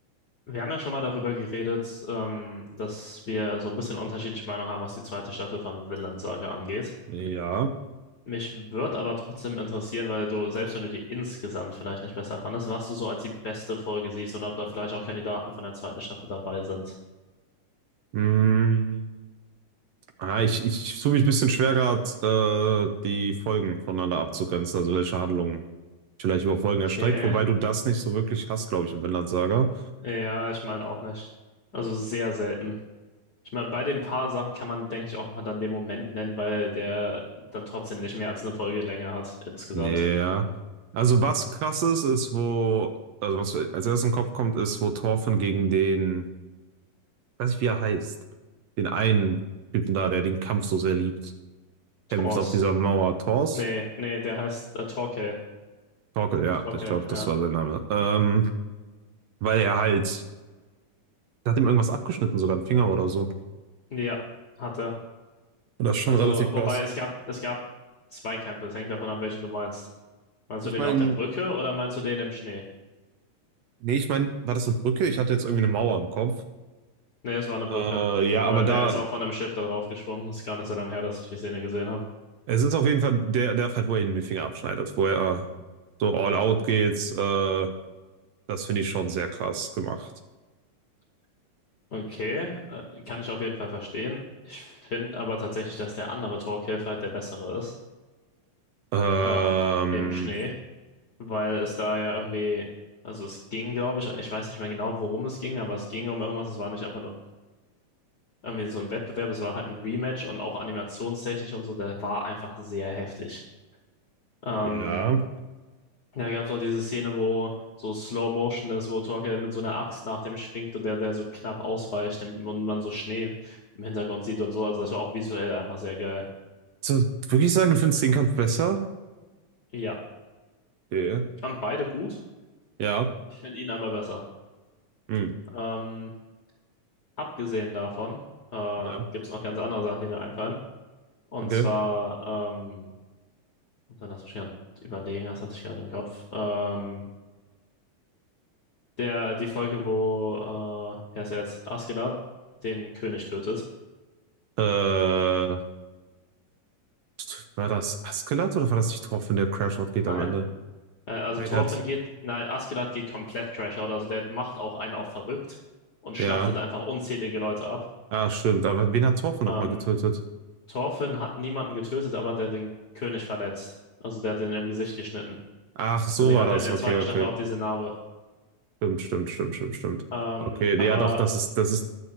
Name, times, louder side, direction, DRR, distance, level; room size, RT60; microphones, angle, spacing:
voice 1, 0.5-6.9 8.3-16.9 27.0-27.4 30.0-31.3 31.7-32.7 33.5-37.2 37.5-40.0 52.2-52.6 53.5-55.4 56.6-57.3 63.9-64.2 64.6-64.9 66.1-67.6 68.1-69.9 70.5-72.6 77.2-78.0 78.4-82.0 91.9-97.7 99.2-99.5 99.9-100.5 101.2-102.6 103.0-107.1 108.4-113.4 114.4-115.1 116.1-117.5 117.8-126.2 129.7-129.9 131.4-132.2 133.4-134.2 135.5-136.1 137.2-138.2 138.5-140.5 141.3-142.9 144.0-144.5 144.8-147.0 149.0-152.1 152.6-153.6 160.1-160.3 161.1-162.0 162.2-165.6 166.0-167.8 169.5-169.8 170.7-172.7 172.9-173.7 174.0-175.3 176.2-177.9 180.1-181.2, left 2 dB, 60° left, -1 dB, 1.1 m, -31 dB
voice 2, 7.1-7.7 18.1-19.0 20.2-25.6 26.2-29.7 39.7-40.5 40.9-42.9 43.2-46.2 47.4-48.1 48.8-49.4 49.7-51.3 52.1-53.6 56.2-58.5 59.4-60.2 61.5-63.3 65.8-66.8 70.8-71.2 73.8-76.3 77.7-79.0 82.5-85.4 86.0-87.7 88.5-90.1 98.9-100.3 114.6-115.2 126.8-128.8 130.9-131.3 132.8-133.1 135.1-135.3 138.9-139.0 141.4-141.7 154.6-155.6 157.3-160.4 161.4-161.6 166.2-166.5 168.1-170.2 175.8-177.3 178.8-180.0 180.4-181.8, right 6 dB, 75° right, 7 dB, 1.8 m, -25 dB
11.0 x 6.0 x 7.4 m, 1.2 s
omnidirectional pair, 3.4 m